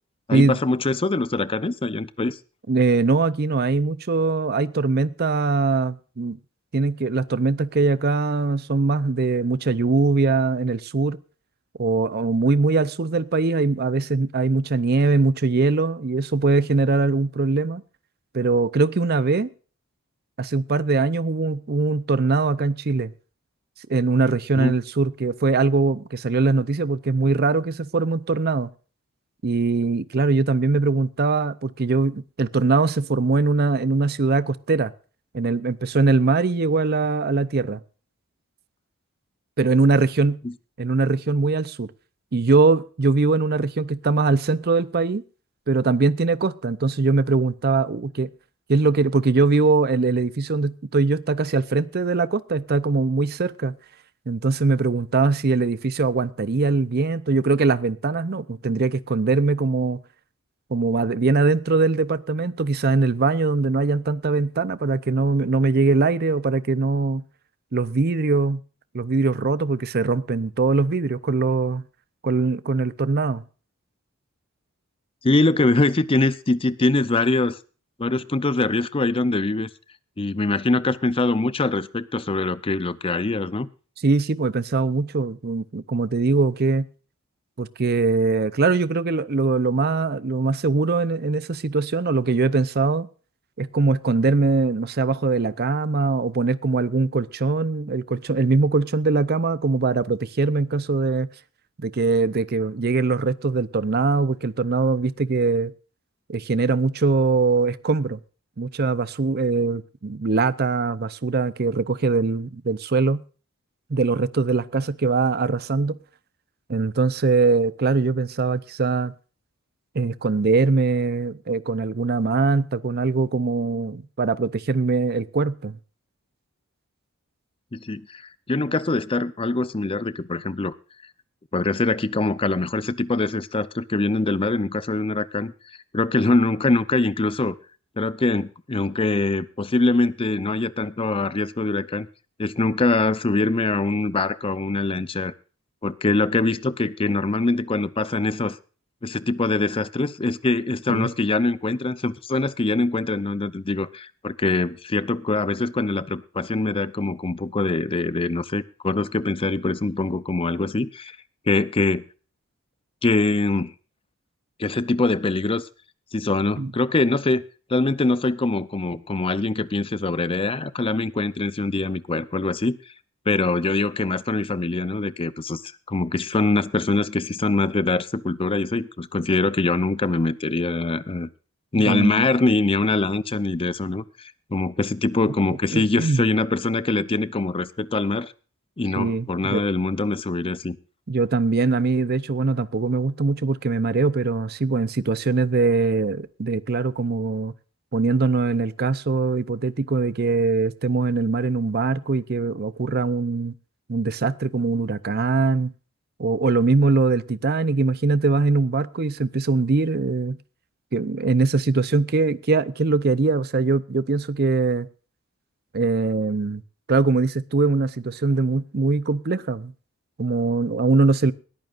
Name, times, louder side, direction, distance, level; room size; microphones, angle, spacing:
voice 1, 0.3-2.4 24.5-24.8 40.4-40.5 75.2-77.6 78.0-79.7 80.2-83.7 127.7-130.8 131.5-135.5 135.9-137.5 138.0-142.1 142.4-145.3 145.8-148.6 149.0-161.2 161.5-162.0 163.0-163.7 164.6-165.7 166.1-167.4 167.7-172.8 173.3-181.3 181.7-188.3 188.8-190.8, left 2 dB, 25° left, 0.5 m, -23 dB
voice 2, 2.7-6.4 6.7-11.2 11.8-17.8 18.3-19.5 20.4-23.1 23.9-28.7 29.4-34.9 35.3-37.8 39.6-40.4 40.8-41.9 42.3-45.2 45.7-48.3 48.7-53.7 54.3-60.0 60.7-67.2 67.7-68.6 68.9-71.8 72.2-73.4 84.0-86.9 87.6-93.1 93.6-101.3 101.8-105.7 106.3-108.2 108.6-113.2 113.9-116.0 116.7-119.1 119.9-125.8 150.9-151.1 166.6-166.7 181.9-182.3 185.7-186.3 189.0-189.6 191.1-197.5 197.9-203.5 203.9-205.7 206.2-210.4 210.9-214.9 215.7-216.6 216.9-219.7 220.2-221.3, right 3 dB, 45° right, 0.6 m, -22 dB
20.0 x 14.0 x 2.5 m
head